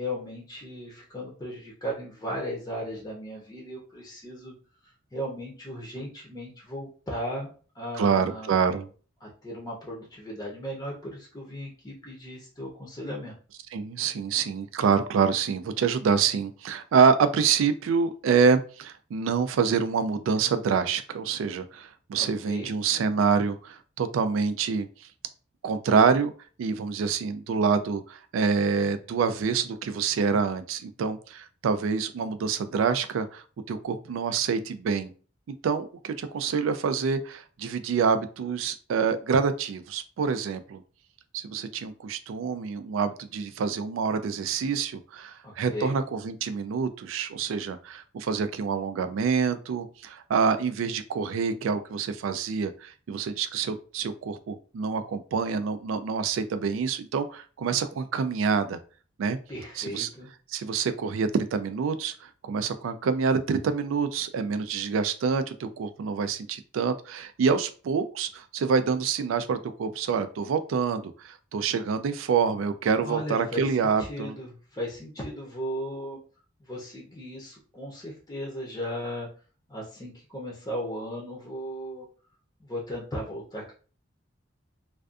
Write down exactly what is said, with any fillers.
realmente ficando prejudicado em várias áreas da minha vida e eu preciso realmente, urgentemente voltar Claro, a claro. a ter uma produtividade melhor e por isso que eu vim aqui pedir esse teu aconselhamento. Sim, sim, sim. Claro, claro, sim. Vou te ajudar sim. A a princípio, é não fazer uma mudança drástica, ou seja, você vem de Ok. um cenário totalmente contrário e, vamos dizer assim, do lado, eh, do avesso do que você era antes. Então, talvez uma mudança drástica, o teu corpo não aceite bem. Então, o que eu te aconselho é fazer dividir hábitos, hã, gradativos. Por exemplo, se você tinha um costume, um hábito de fazer uma hora de exercício, Ok. retorna com vinte minutos, ou seja, vou fazer aqui um alongamento, ah, em vez de correr, que é algo que você fazia, e você diz que o seu seu corpo não acompanha, não não não aceita bem isso, então começa com a caminhada, né. Se você Perfeito. se você corria trinta minutos, começa com a caminhada de trinta minutos, é menos desgastante, o teu corpo não vai sentir tanto, e aos poucos você vai dando sinais para o teu corpo, assim: "Olha, estou voltando, estou chegando em forma, eu quero Olha, voltar faz àquele hábito". sentido, faz sentido. Vou vou seguir isso com certeza já assim que começar o ano, vou vou tentar voltar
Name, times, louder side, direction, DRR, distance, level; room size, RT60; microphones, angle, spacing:
voice 1, 0.0-4.5 5.1-8.6 9.2-13.3 22.2-22.7 45.4-45.9 59.5-60.3 73.0-73.7 74.0-76.2 76.6-79.3 79.7-82.1 82.6-83.7, equal, 20° left, -4 dB, 0.6 m, -36 dB
voice 2, 7.9-8.9 13.7-25.1 25.6-26.3 26.6-35.1 35.6-40.8 41.3-58.8 59.2-59.4 59.8-60.1 60.5-74.4, right 5 dB, 85° right, 11 dB, 0.3 m, -26 dB
2.5 x 2.2 x 2.4 m, 0.39 s
head